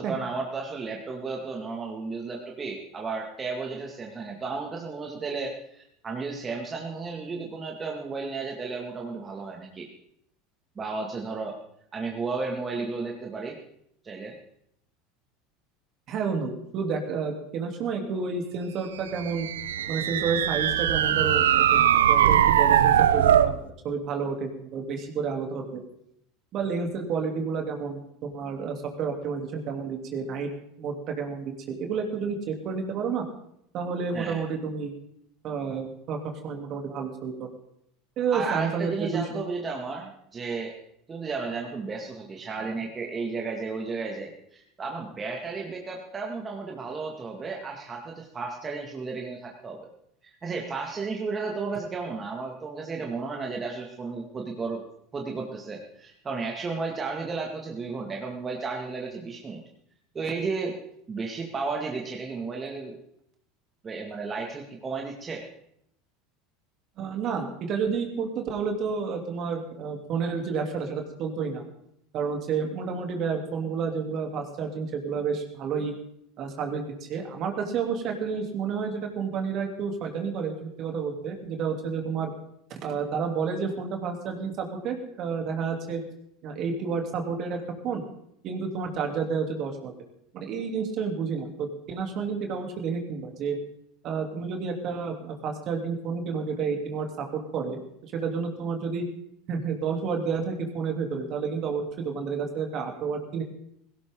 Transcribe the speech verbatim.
কারণ আমার তো আসলে ল্যাপটপ গুলো তো নর্মাল উইন্ডোজ ল্যাপটপই, আবার ট্যাবও যেটা স্যামসাং এর। তো আমার কাছে মনে হচ্ছে তাহলে আমি যদি স্যামসাং এর যদি কোনো একটা মোবাইল নেওয়া যায় তাহলে মোটামুটি ভালো হয় নাকি? বা হচ্ছে ধরো আমি হুয়াওয়ে মোবাইল গুলো দেখতে পারি চাইলে। হ্যাঁ বন্ধু, শুধু দেখ আহ, কেনার সময় একটু ওই সেন্সরটা কেমন, মানে সেন্সরের সাইজটা কেমন, ধরো একটু বড় একটু বড় সেন্সর তৈরি করা, ছবি ভালো ওঠে, ধরো বেশি করে আলো ধরবে, বা লেন্সের কোয়ালিটি গুলা কেমন, তোমার সফটওয়্যার অপটিমাইজেশন কেমন দিচ্ছে, নাইট মোডটা কেমন দিচ্ছে, এগুলো একটু যদি চেক করে নিতে পারো না, তাহলে হ্যাঁ। মোটামুটি তুমি আহ সব সময় মোটামুটি ভালো ছবি পাবে। আর স্যামসাং আরেকটা এর জিনিস জানতে হবে যেটা আমার, যে তুমি তো জানো যে আমি খুব ব্যস্ত থাকি সারাদিন, একে এই জায়গায় যাই ওই জায়গায় যাই। তো আমার ব্যাটারি ব্যাকআপটা মোটামুটি ভালো হতে হবে, আর সাথে হচ্ছে ফাস্ট চার্জিং সুবিধাটা কিন্তু থাকতে হবে। আচ্ছা, এই ফাস্ট চার্জিং সুবিধাটা তোমার কাছে কেমন? না আমার তোমার কাছে এটা মনে হয় না যে এটা আসলে ফোন ক্ষতিকর ক্ষতি করতেছে? কারণ একশো মোবাইল চার্জ হতে লাগবে হচ্ছে দুই ঘন্টা, এখন মোবাইল চার্জ হতে লাগে হচ্ছে বিশ মিনিট। তো এই যে বেশি পাওয়ার যে দিচ্ছে, এটা কি মোবাইলের মানে লাইফ কি কমায় দিচ্ছে? আহ, না, এটা যদি করতো তাহলে তো আহ, তোমার আহ, ফোনের যে ব্যবসাটা সেটা তো চলতোই না। কারণ হচ্ছে মোটামুটি ফোনগুলো যেগুলো ফাস্ট চার্জিং সেগুলো বেশ ভালোই সার্ভিস দিচ্ছে। আমার কাছে অবশ্য একটা জিনিস মনে হয় যেটা কোম্পানিরা একটু শয়তানি করে সত্যি কথা বলতে, যেটা হচ্ছে যে তোমার আহ, তারা বলে যে ফোনটা ফাস্ট চার্জিং সাপোর্টেড, দেখা যাচ্ছে এইটি ওয়াট সাপোর্টেড একটা ফোন, কিন্তু তোমার চার্জার দেওয়া হচ্ছে দশ ওয়াটের। মানে এই জিনিসটা আমি বুঝি না। তো কেনার সময় কিন্তু এটা অবশ্যই দেখে কিনবা যে আহ, তুমি যদি একটা ফাস্ট চার্জিং ফোন কেনো যেটা এইটিন ওয়াট সাপোর্ট করে, তো সেটার জন্য তোমার যদি দশ ওয়াট দেওয়া থাকে ফোনের ভেতরে, তাহলে কিন্তু অবশ্যই দোকানদারের কাছ থেকে একটা আঠারো ওয়াট কিনে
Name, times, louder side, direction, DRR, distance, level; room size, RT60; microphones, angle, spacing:
voice 1, 0.0-9.9 10.8-11.6 11.9-13.6 14.0-14.4 34.1-34.5 38.3-40.8 41.1-49.9 50.2-54.8 55.1-59.6 60.1-60.8 61.1-63.0 63.8-65.4, right 4 dB, 25° right, 0 dB, 2.1 m, -33 dB
voice 2, 16.1-19.5 19.9-21.8 22.1-25.8 26.5-30.5 30.8-33.2 33.7-34.9 35.4-37.5 38.2-39.2 67.0-71.6 72.1-75.9 76.4-76.8 77.1-82.3 82.8-86.0 86.4-88.0 88.4-89.9 90.3-93.6 94.0-99.0 99.5-103.4, right 5 dB, 50° right, 3 dB, 3.1 m, -30 dB
sound 1, 19.2-23.6, right 10 dB, 85° right, 0.6 m, -21 dB
17.0 x 16.5 x 3.9 m, 0.74 s
hypercardioid pair, 85°, 0 cm